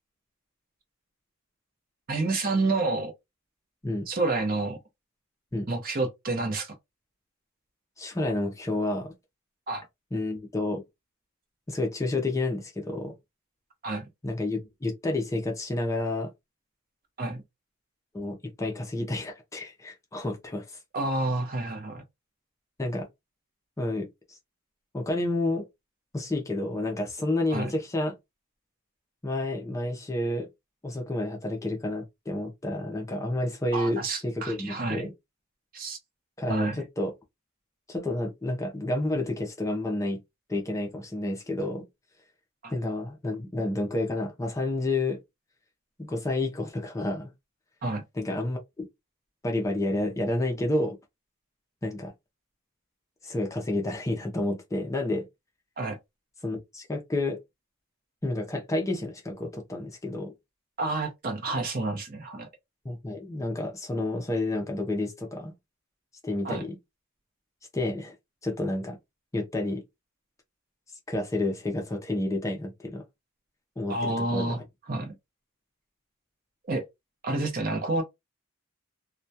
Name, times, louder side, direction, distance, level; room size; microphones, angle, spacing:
voice 1, 2.1-3.1 4.1-4.8 5.7-6.8 9.7-9.8 13.8-14.1 17.2-17.4 20.9-22.0 27.5-27.7 33.7-35.1 35.7-36.0 36.5-36.8 42.6-42.7 47.8-48.0 55.8-56.0 60.8-62.5 66.4-66.7 73.9-74.6 74.9-75.1 76.7-76.8 77.2-78.0, right 2 dB, 45° right, 0.6 m, -29 dB
voice 2, 8.0-9.1 10.1-10.8 11.7-13.1 14.2-16.3 18.1-20.8 22.8-23.1 23.8-24.4 24.9-25.7 26.1-28.2 29.2-30.5 30.8-35.1 36.4-37.1 37.9-40.2 40.5-41.8 42.7-45.2 46.0-47.3 48.2-48.9 49.4-51.0 51.8-52.1 53.2-55.3 56.4-57.4 58.2-60.3 62.8-65.5 66.2-66.8 67.7-68.1 68.4-69.0 69.3-69.8 71.1-73.0 73.8-74.6, left 2 dB, 15° left, 0.4 m, -30 dB
2.2 x 2.2 x 2.6 m
head